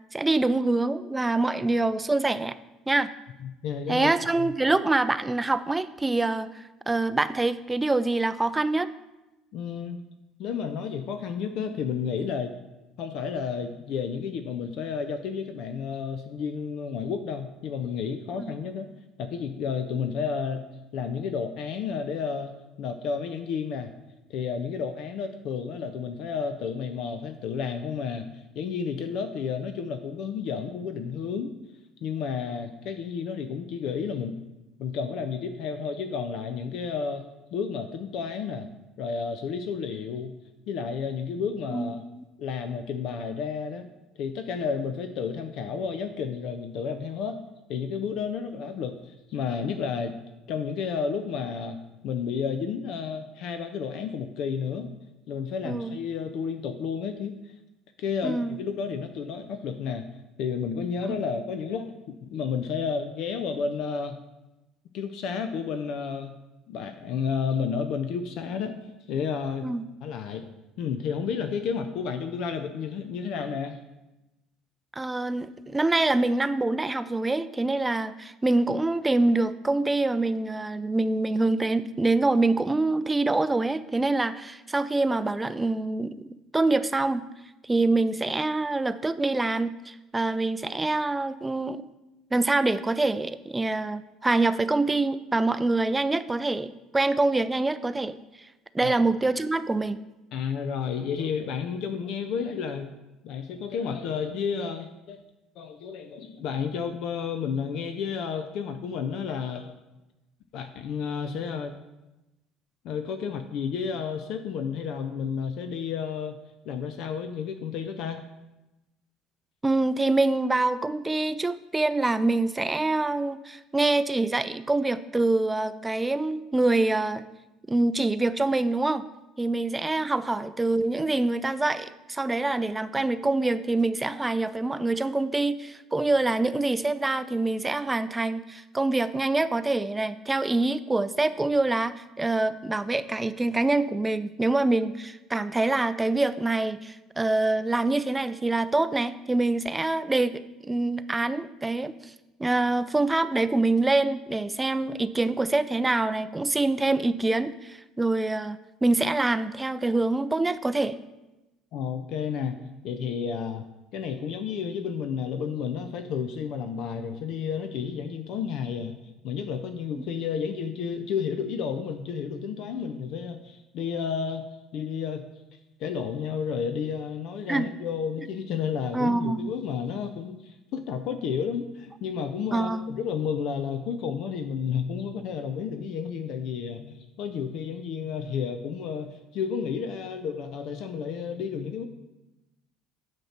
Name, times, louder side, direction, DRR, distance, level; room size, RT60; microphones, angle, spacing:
voice 1, 0.1-2.6 2.9-3.1 3.9-8.9 18.4-18.5 41.7-41.9 55.6-56.0 58.2-58.6 61.1-61.2 69.6-69.8 75.0-87.2 87.6-91.8 92.3-98.2 98.7-100.0 119.6-127.2 127.7-129.0 129.4-152.1 152.4-161.0 170.0-170.1 177.5-177.7 178.9-179.5 182.5-183.0, right 2 dB, 15° right, 13 dB, 0.4 m, -25 dB
voice 2, 3.4-4.5 9.5-10.0 10.4-12.5 13.0-18.9 19.2-20.6 20.9-23.9 24.3-31.5 32.0-34.4 34.8-38.7 39.0-40.3 40.7-42.0 42.4-43.9 44.2-47.4 47.7-50.1 50.5-51.8 52.0-54.9 55.3-57.5 58.0-60.0 60.4-64.2 64.9-66.4 66.7-68.8 69.1-69.7 70.0-70.5 70.8-73.8 98.8-99.0 100.3-102.9 103.2-105.2 105.6-109.7 110.5-111.7 112.8-116.4 116.7-118.2 161.7-162.6 162.8-163.6 163.9-169.0 169.2-191.9, left 6 dB, 55° left, 8 dB, 0.4 m, -31 dB
8.9 x 3.0 x 5.8 m, 1.0 s
figure-of-eight pair, 60°, 0 cm